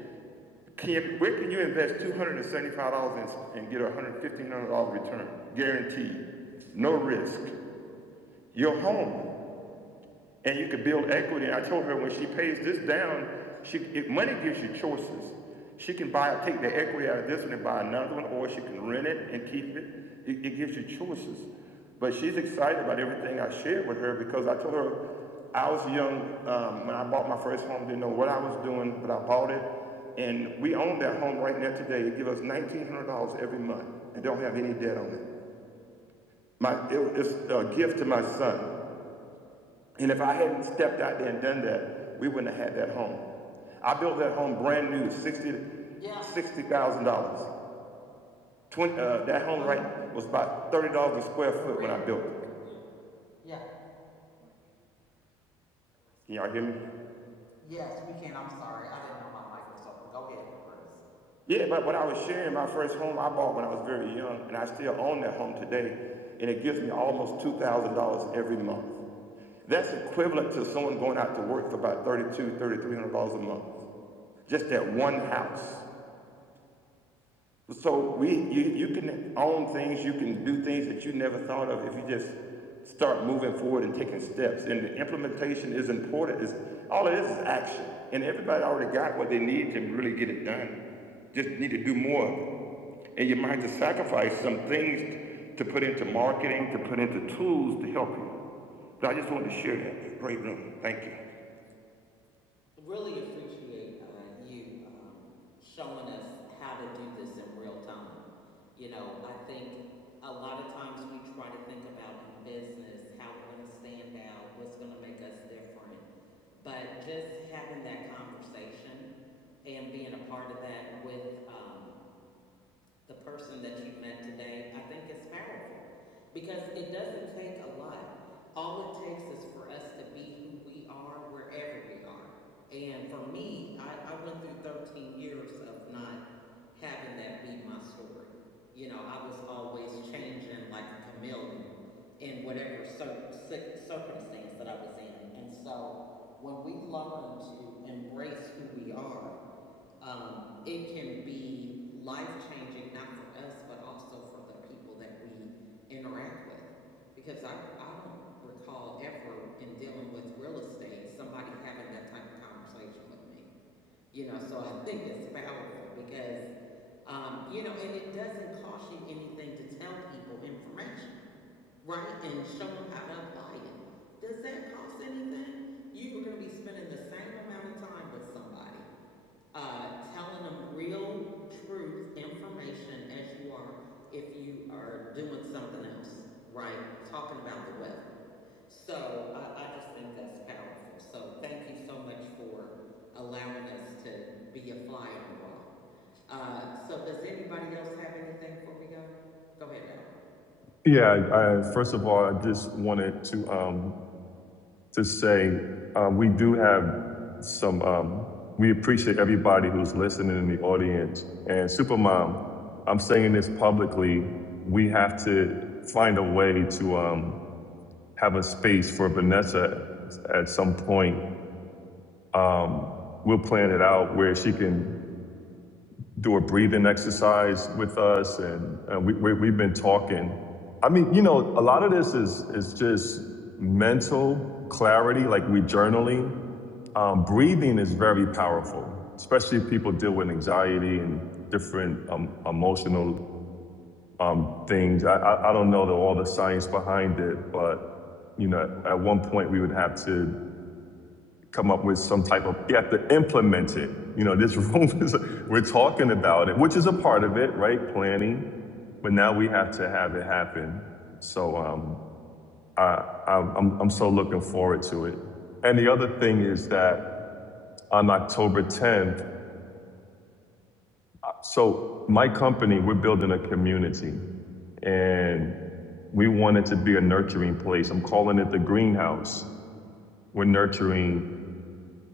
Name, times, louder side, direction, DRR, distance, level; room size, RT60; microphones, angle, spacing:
voice 1, 0.8-6.2 6.7-7.4 8.5-9.2 10.4-13.3 13.6-15.3 15.8-19.9 20.2-21.4 22.0-24.9 25.5-29.6 30.2-33.9 34.1-35.2 36.6-38.7 39.9-41.9 42.2-43.2 43.7-45.6 46.4-46.5 46.7-47.5 48.7-49.8 50.1-52.2 56.3-56.8 61.5-65.9 66.4-68.8 69.7-73.6 74.5-75.8 77.7-82.3 82.8-86.5 86.9-90.8 91.3-92.4 93.2-98.3 99.0-101.2, right 2 dB, 15° right, 5 dB, 0.8 m, -29 dB
voice 2, 45.9-46.2 49.6-49.8 51.6-52.0 52.6-52.8 53.4-53.6 56.0-56.1 57.6-60.9 102.8-105.2 105.6-108.2 108.8-109.7 110.2-116.0 116.5-119.1 119.6-121.9 123.1-125.8 126.1-132.3 132.7-136.2 136.7-138.3 138.7-141.7 142.2-145.9 146.4-149.3 150.0-155.5 155.9-156.6 157.1-163.4 164.1-166.4 167.0-171.2 171.8-173.7 174.2-178.9 179.5-181.2 181.5-183.7 184.1-186.2 186.5-188.0 188.4-192.7 193.1-195.6 195.9-199.1 199.6-200.2, left 1 dB, 35° left, -1 dB, 1.6 m, -43 dB
voice 3, 200.8-203.9 204.9-205.6 205.9-206.9 207.4-208.3 208.6-212.4 212.9-214.3 214.6-215.6 215.9-217.4 218.2-219.8 220.2-221.2 222.3-222.9 223.2-224.9 226.2-230.3 230.8-233.2 233.6-234.4 234.7-236.3 236.9-239.0 239.3-241.2 241.5-243.2 244.2-247.8 248.4-250.4 251.5-258.4 259.0-260.8 261.2-262.0 262.8-265.2 265.6-267.0 267.9-269.2 271.2-271.8 272.1-274.2 274.8-275.5 276.1-279.4 280.3-281.2, left 4 dB, 15° left, 13 dB, 0.3 m, -23 dB
11.0 x 5.7 x 3.2 m, 2.8 s
hypercardioid pair, 60°, 14 cm